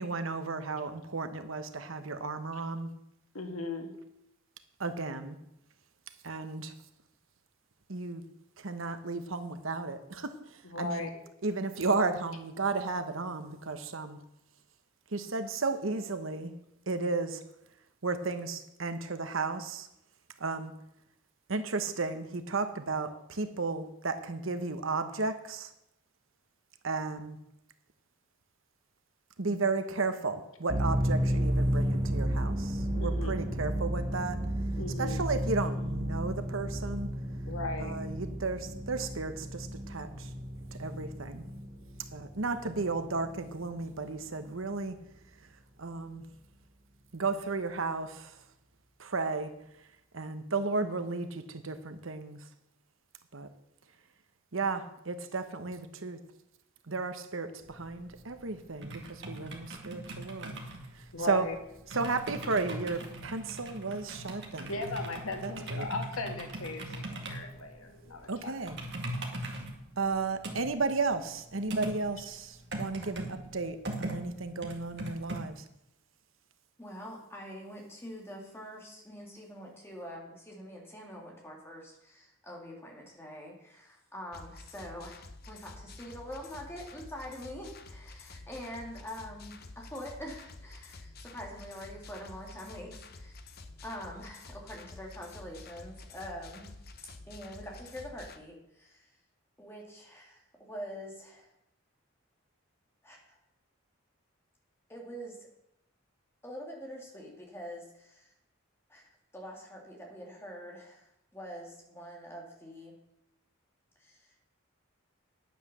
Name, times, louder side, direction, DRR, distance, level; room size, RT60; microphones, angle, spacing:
voice 1, 0.0-2.9 4.8-5.4 6.2-6.7 7.9-8.2 8.6-11.1 11.4-14.2 15.1-16.5 16.9-17.4 18.0-19.9 20.4-20.7 21.5-25.7 26.8-27.4 29.4-34.4 35.0-37.1 37.8-40.3 40.7-41.4 42.1-44.9 45.8-46.2 47.1-48.4 49.0-49.5 50.1-52.4 53.3-53.5 54.5-56.2 56.9-60.6 60.9-61.5 61.9-64.7 65.4-65.9 68.3-68.8 70.0-75.6, right 3 dB, 70° right, 9 dB, 1.1 m, -34 dB
voice 2, 3.3-3.9 10.6-11.1 32.9-33.3 34.8-35.3 37.5-38.0 61.1-61.6 64.7-68.6, left 3 dB, 85° left, 5 dB, 1.8 m, -38 dB
sound 1, 30.7-44.0, equal, 35° right, 1.2 m, -32 dB
sound 2, 57.6-75.4, right 1 dB, 55° right, 2.1 m, -41 dB
voice 3, 76.8-93.3 93.8-96.7 97.3-99.1 99.6-101.5 103.0-103.4 104.9-105.5 106.4-108.3 108.9-109.0 109.3-113.0 114.0-114.4, equal, 10° left, -1 dB, 2.6 m, -45 dB
sound 3, 84.3-98.4, left 3 dB, 45° left, 0.8 m, -49 dB
10.0 x 9.1 x 6.8 m, 0.83 s
head